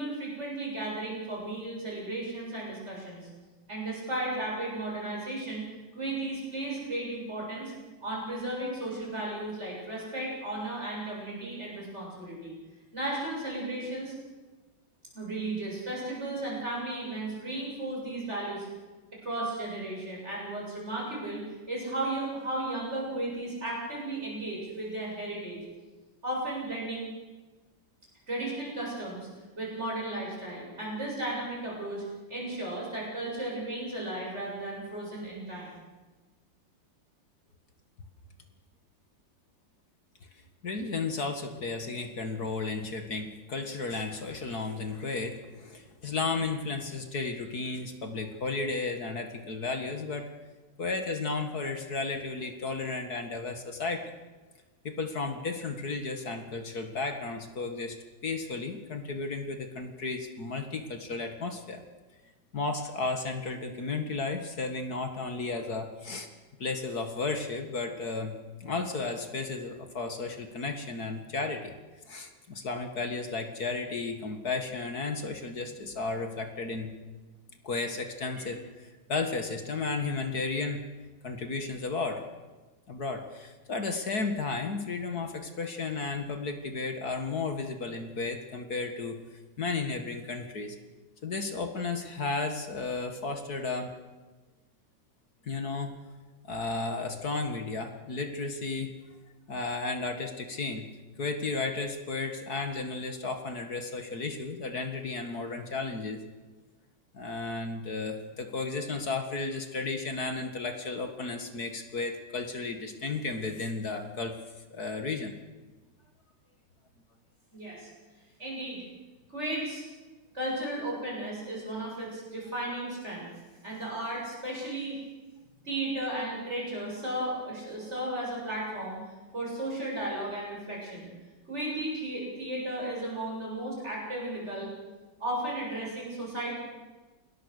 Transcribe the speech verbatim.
People frequently gathering for meals, celebrations, and discussions. And despite rapid modernization, these place great importance on preserving social values like respect, honor, and community and responsibility. National celebrations, religious festivals, and family events reinforce these values across generation. And what's remarkable is how, you, how younger Kuwaitis actively engage with their heritage, often blending traditional customs with modern lifestyle. And this dynamic approach ensures that culture remains alive rather than frozen in time. Religions also play a significant role in shaping cultural and social norms in Kuwait. Islam influences daily routines, public holidays, and ethical values, but Kuwait is known for its relatively tolerant and diverse society. People from different religious and cultural backgrounds coexist peacefully, contributing to the country's multicultural atmosphere. Mosques are central to community life, serving not only as a places of worship but uh, also as spaces of our social connection and charity. Islamic values like charity, compassion, and social justice are reflected in Kuwait's extensive welfare system and humanitarian contributions abroad. abroad. So, at the same time, freedom of expression and public debate are more visible in Kuwait compared to many neighboring countries. So, this openness has uh, fostered a you know, uh, a strong media, literacy, uh, and artistic scene. Kuwaiti writers, poets, and journalists often address social issues, identity, and modern challenges. And uh, the coexistence of religious tradition and intellectual openness makes Kuwait culturally distinctive within the Gulf uh, region. Yes, indeed. Kuwait's cultural openness is one of its defining strengths, and the arts, especially theatre and literature, serve, serve as a platform for social dialogue and reflection. Kuwaiti the- theatre is among the most active in the Gulf, often addressing society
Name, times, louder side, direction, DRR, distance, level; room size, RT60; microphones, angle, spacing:
voice 1, 0.0-3.3 3.7-5.6 5.9-7.7 8.0-12.5 12.9-14.1 15.1-18.7 19.2-21.4 21.7-25.6 26.2-27.1 28.3-29.3 29.6-32.0 32.3-35.8 117.5-117.9 118.4-118.8 119.3-119.9 120.3-123.3 123.6-125.0 125.6-129.0 129.3-131.1 131.5-134.7 135.2-136.6, right 1 dB, 35° right, -4 dB, 8.2 m, -34 dB
voice 2, 40.6-50.3 50.8-54.0 54.8-61.8 62.5-66.3 66.6-71.7 72.0-76.9 77.6-80.8 81.2-82.2 82.9-90.8 91.2-93.9 95.4-96.0 96.5-98.9 99.5-100.9 101.2-106.2 107.1-114.4 114.7-115.3, left 3 dB, 50° left, 6 dB, 2.3 m, -33 dB
28.5 x 20.0 x 6.7 m, 1.3 s
omnidirectional pair, 2.1 m